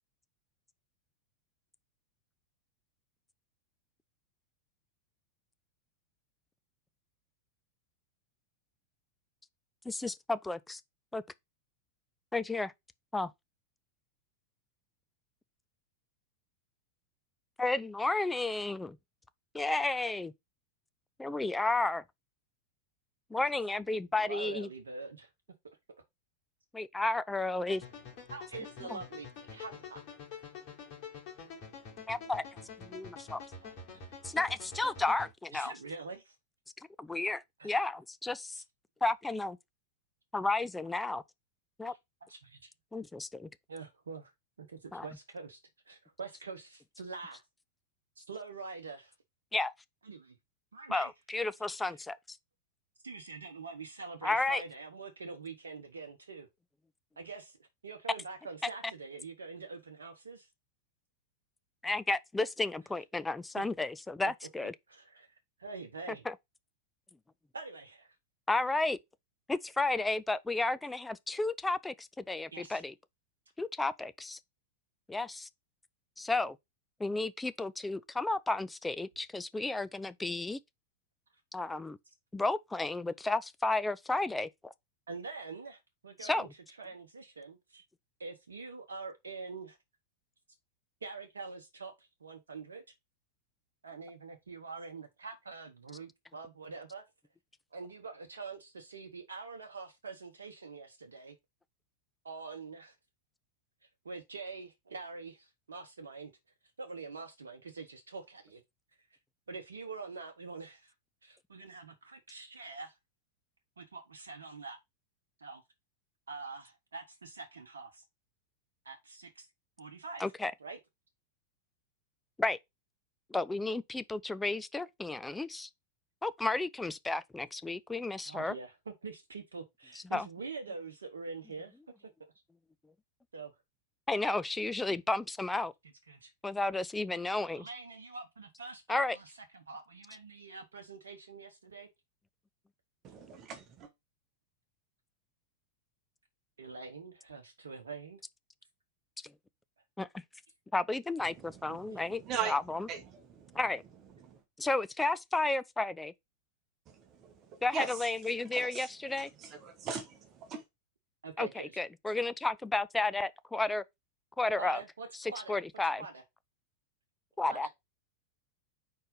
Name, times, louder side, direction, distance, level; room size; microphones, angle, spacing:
voice 1, 9.8-10.8 11.1-11.2 12.3-12.7 13.1-13.3 17.6-19.0 19.5-20.3 21.2-22.0 23.3-24.7 26.7-27.8 28.9-29.0 32.1-33.4 34.2-35.7 37.0-38.6 39.0-39.6 40.3-41.2 41.8-41.9 42.9-43.5 44.9-45.1 49.5-49.7 50.9-52.4 54.2-54.6 61.8-64.7 66.3-66.4 68.5-69.0 69.5-72.9 73.6-74.4 75.1-75.5 76.2-76.6 77.0-80.6 81.5-82.0 82.3-84.7 86.2-86.5 120.2-120.5 122.4-122.6 123.3-125.7 126.2-128.5 130.1-130.3 134.1-135.7 136.4-137.7 138.9-139.2 150.0-150.1 150.7-152.9 153.5-153.8 154.6-156.1 157.6-159.3 161.4-163.8 164.4-164.8 165.2-166.0 167.4-167.7, left 2 dB, 10° left, 0.5 m, -32 dB
voice 2, 24.2-25.3 28.3-30.0 33.6-34.1 35.5-36.3 37.6-37.7 41.8-42.0 42.3-42.7 43.7-44.3 44.6-45.6 45.9-47.4 48.2-49.1 50.0-50.4 50.7-51.1 53.0-56.5 57.2-57.6 57.8-60.5 63.6-63.7 64.2-64.3 64.9-66.2 67.5-68.1 72.5-72.8 85.1-86.5 86.8-87.8 88.2-89.8 91.0-92.8 93.8-97.0 97.7-101.4 102.2-102.9 104.0-106.3 106.8-108.6 109.5-110.9 111.2-113.0 113.8-114.8 115.4-115.6 116.3-118.0 118.8-119.5 119.8-120.3 120.6-120.8 128.3-131.7 132.0-132.1 133.3-133.5 136.1-136.3 137.5-141.9 146.6-148.2 151.7-152.0 161.2-161.8 164.6-165.6 166.0-166.2 167.4-167.7, right 4 dB, 70° right, 0.9 m, -45 dB
sound 1, 27.7-35.3, left 5 dB, 45° left, 3.1 m, -47 dB
voice 3, 143.0-143.9 151.9-152.5 152.9-153.6 154.2-154.4 157.2-157.3 157.7-157.9 158.5-158.9 159.2-160.6, right 7 dB, 35° right, 1.4 m, -39 dB
4.8 x 4.4 x 5.3 m
figure-of-eight pair, 90°, 0 cm